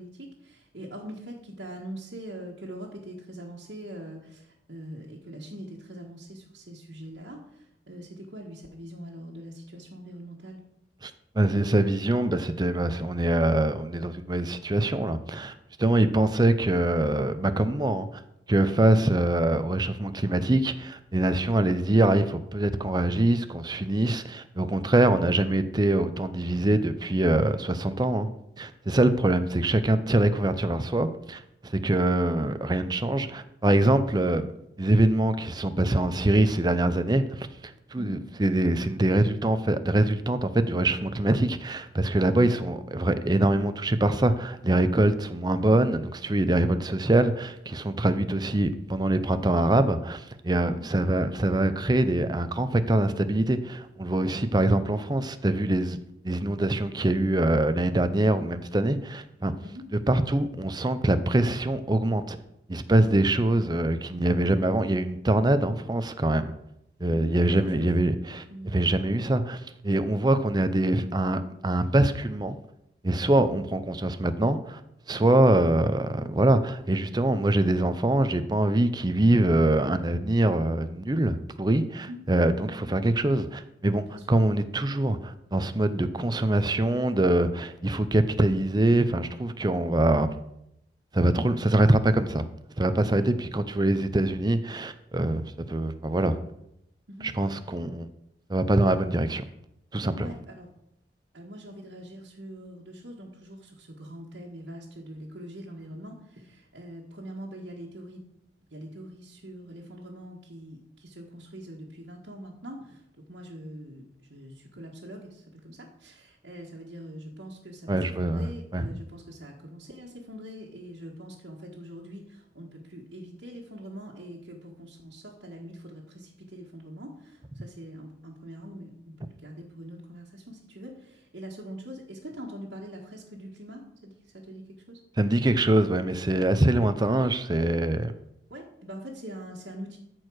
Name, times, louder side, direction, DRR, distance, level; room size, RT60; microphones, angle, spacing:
voice 1, 0.0-10.6 38.0-38.2 50.6-50.9 54.3-54.5 59.6-59.8 67.1-68.0 68.5-68.7 77.4-77.5 82.0-82.2 82.7-82.9 84.0-84.3 93.0-93.3 97.1-97.3 100.1-100.7 101.3-108.2 108.7-135.0 138.5-140.0, equal, 85° right, -4 dB, 1.5 m, -43 dB
voice 2, 11.0-15.5 15.8-18.2 18.5-28.3 28.6-34.5 34.8-56.0 56.2-59.5 59.9-62.4 62.7-66.5 67.0-68.4 68.7-72.6 73.0-74.8 75.1-90.3 91.1-92.4 92.8-96.4 97.2-98.1 98.5-99.4 99.9-100.1 117.9-118.9 135.2-138.1, right 1 dB, 25° right, 11 dB, 0.6 m, -24 dB
13.5 x 4.6 x 6.3 m, 0.80 s
head